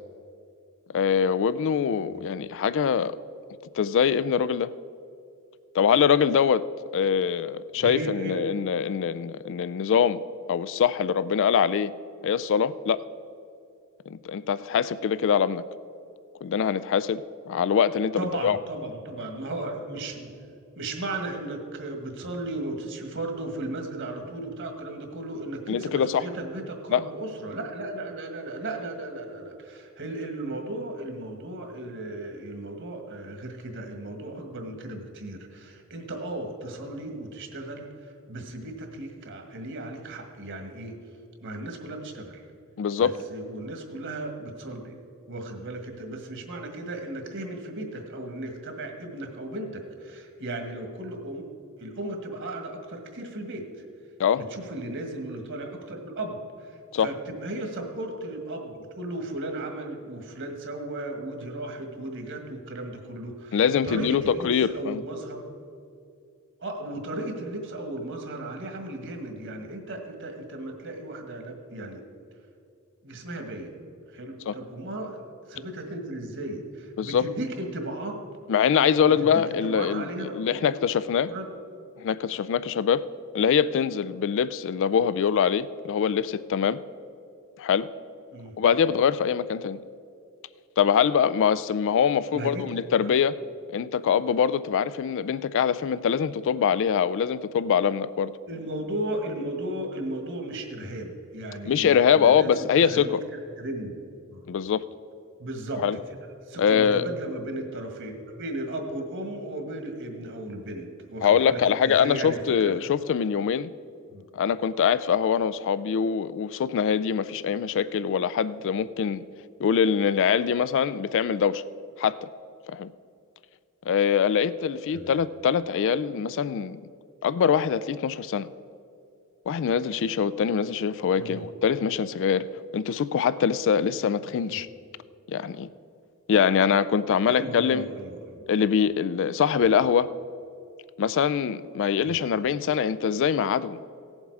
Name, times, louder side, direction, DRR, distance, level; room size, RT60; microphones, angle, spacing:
voice 1, 0.9-3.2 3.7-4.7 5.7-6.6 6.9-10.2 10.5-11.9 12.2-13.0 14.1-15.6 16.4-18.6 25.7-26.2 26.9-27.0 42.8-43.2 54.2-54.4 56.9-57.1 63.5-65.0 74.5-74.6 77.0-77.2 78.5-81.3 82.0-83.1 83.3-86.8 87.6-87.9 88.6-89.8 90.8-93.4 93.7-98.4 101.7-103.2 104.5-104.8 105.8-106.0 106.6-107.1 111.2-113.7 114.3-119.2 119.6-121.6 122.0-122.3 122.7-122.9 123.9-126.8 127.2-128.5 129.5-132.5 132.7-134.7 135.3-135.7 136.3-137.9 138.5-140.1 141.0-143.8, left 7 dB, 60° left, 17 dB, 0.3 m, -23 dB
voice 2, 7.8-8.4 18.2-20.3 20.7-41.0 41.4-42.4 43.0-44.9 45.3-51.4 51.8-53.8 54.4-64.5 64.7-65.4 66.6-72.0 73.0-73.7 74.1-78.1 79.0-80.7 81.3-81.5 88.3-88.5 92.3-93.1 98.5-103.2 103.6-103.9 104.3-104.4 105.4-106.0 106.5-112.7 114.1-114.2 124.9-125.2 131.1-131.4 134.4-134.6 137.2-138.4 139.6-139.7 142.0-142.2, right 1 dB, 60° right, 3 dB, 1.8 m, -36 dB
17.5 x 7.2 x 4.8 m, 2.5 s
head